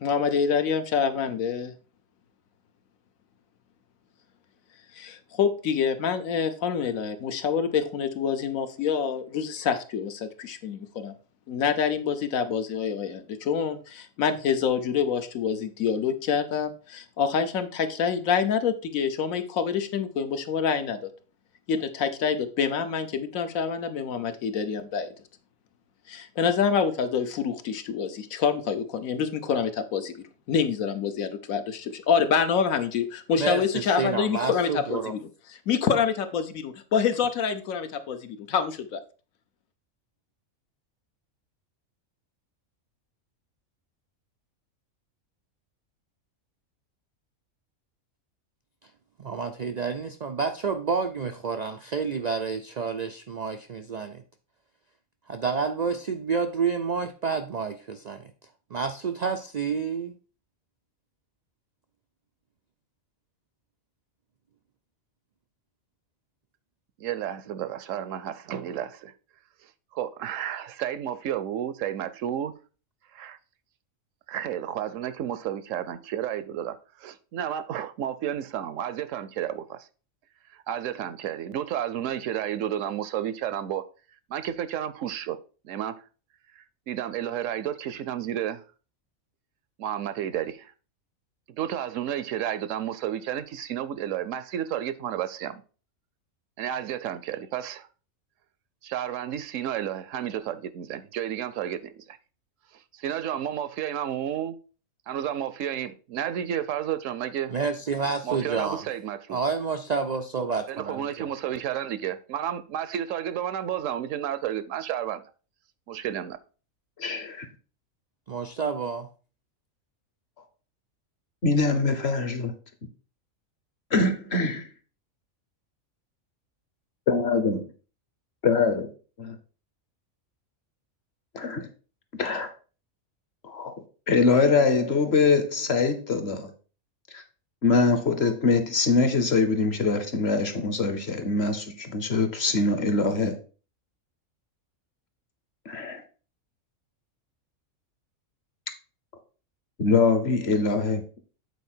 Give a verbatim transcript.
محمد حیدری هم شهرونده. خب دیگه من خانم الهه مشتبه رو بخونه تو بازی مافیا روز سختی رو واسه پیش بینی میکنم، نه در این بازی، در بازی‌های آینده، چون من هزار جوره باش تو بازی دیالوگ کردم، آخرش هم تک رای, رای نداد دیگه. شما مگه کاورش نمی‌کنین؟ با شما رای نداد، یه تک رای داد به من، من که میدونم شهروندم، به محمد حیدری هم رای داد. به نظرم ابوالفضل فروختیش تو بازی. چیکار می‌خوای بکنی؟ امروز می‌کنم ات بازی بیرون، نمیذارم بازی رو تو برداشته بشه. آره برنامه همینجوری مشتاق سو شهروندی می‌کنم ات بازی بیرون، می‌کنم ات بازی بیرون، با هزار تا رای می‌کنم ات بازی بیرون، تموم شد رفت. محمد حیدری نیست. من بچه ها باگ میخورن خیلی برای چالش مایک میزنید، حداقل وایسید بیاد روی مایک بعد مایک بزنید. مسعود هستی؟ یه لحظه ببخشید من هستم یه لحظه. خب سعید مافیا بود؟ سعید مطرود؟ خیلی خب از اونایی که مساوی کردن کیا رأی دادن؟ نه من مافیا نیستم، اذیتم کردی ابوالفضل، اذیتم کردی. دو تا از اونایی که رأی دو دادن مساوی کردم با من که فکر کردم پوش شد. نه من دیدم الهه رأی داد کشیدم زیر محمد حیدری. دو تا از اونایی که رأی دادن مساوی کردن که سینا بود الهه. مسیر تارگت منو بسیام، یعنی اذیتم کردی. پس شهروندی سینا الهه همینجا تارگت میزنی، جای دیگه هم تارگت نمیزنی. سینا جان ما مافیاییم، همون هنوزم مافیاییم؟ نه دیگه فرزاد جان مگه مرسی مسعود جان. سعید مطرود آقای مجتبی صحبت کنه. خب اونایی که مساوی کردن دیگه، منم مسیر تارگت به منم بازم میتونید منو تارگت، من شهروندم، مشکلی هم ندارم. مجتبی میدم به فرزاد. بله بله الهه رأی دو به سعید دادا، من خودت مهدی سینا کسایی بودیم که رفتیم رأیشو مساوی کردیم. مسعود جان چرا تو سینا الهه؟ لاوی الهه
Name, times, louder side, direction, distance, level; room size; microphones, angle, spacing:
voice 1, 0.0-1.7 4.9-11.1 11.5-21.0 21.7-25.1 26.1-35.2 35.7-39.0, left 6 dB, 75° left, 1.2 m, -26 dB
voice 2, 33.4-35.1 49.2-54.2 55.3-58.3 58.7-60.1 107.5-108.8 109.3-111.3 118.3-119.1, right 5 dB, 85° right, 0.3 m, -29 dB
voice 3, 67.0-69.1 69.9-72.5 73.1-73.4 74.3-79.9 80.5-83.9 84.3-85.4 85.6-86.0 86.6-88.6 89.8-90.7 91.5-95.6 96.6-97.9 98.8-102.2 102.7-104.6 105.1-107.5 108.2-109.4 110.7-115.2 115.9-116.4, right 10 dB, 70° right, 0.9 m, -31 dB
voice 4, 117.0-117.5 121.4-122.5 123.9-124.6 127.1-127.7 128.4-128.9 129.2-129.4 131.3-131.7 132.2-132.5 133.4-133.7 134.1-136.5 137.1-137.2 137.6-143.4 145.6-146.0 149.8-151.2, left 4 dB, 50° left, 1.2 m, -23 dB
8.3 x 4.3 x 4.4 m
omnidirectional pair, 1.4 m